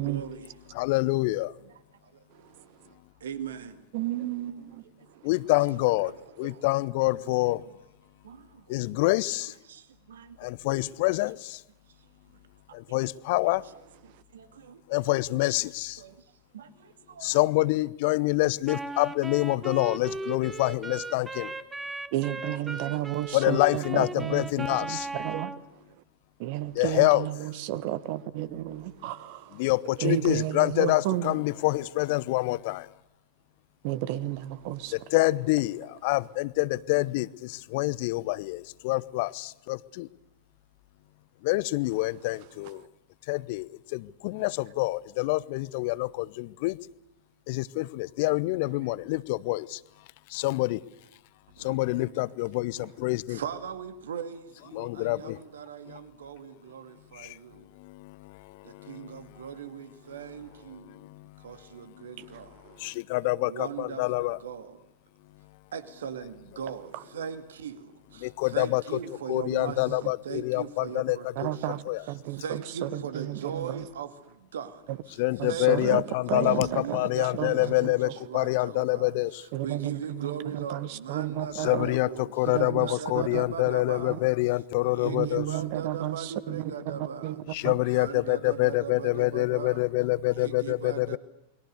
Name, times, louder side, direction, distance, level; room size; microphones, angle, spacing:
voice 1, 0.0-0.6 1.6-2.5 3.2-3.9 5.4-6.1 6.4-6.7 7.1-7.3 7.6-7.8 8.2-9.0 9.2-10.4 10.8-10.9 12.7-13.0 13.6-13.7 14.0-16.2 16.5-17.4 50.6-50.7 51.6-52.3 53.3-57.7 58.6-61.1 61.4-62.6 63.4-64.8 65.7-84.3 84.8-89.9 90.2-91.2, right 7 dB, 65° right, 2.1 m, -40 dB
voice 2, 0.8-1.5 5.2-6.1 6.4-7.6 8.7-9.5 10.4-11.6 12.7-13.6 14.9-16.0 17.2-21.5 23.3-25.1 26.7-27.3 29.5-32.9 34.9-40.1 41.4-42.8 43.3-46.8 47.5-49.8 50.3-50.8 51.6-53.4 54.7-55.4 57.2-57.3 57.9-58.1 58.7-58.9 62.8-64.4 68.2-68.8 69.3-71.5 71.9-72.0 75.2-79.4 81.6-85.4 87.5-91.2, left 21 dB, 50° left, 0.8 m, -26 dB
voice 3, 3.9-4.8 6.4-6.5 22.1-25.5 26.4-29.5 30.0-31.4 33.8-34.9 69.9-70.0 71.4-71.8 72.1-73.8 74.9-75.0 75.4-76.0 76.3-77.0 77.4-77.9 79.5-80.4 80.7-81.9 82.4-83.3 85.0-87.8, right 14 dB, 45° right, 1.3 m, -32 dB
Wind instrument woodwind instrument, 18.7-25.6, right 2 dB, 10° right, 1.6 m, -37 dB
29.0 x 22.0 x 6.7 m
figure-of-eight pair, 90°, 0 cm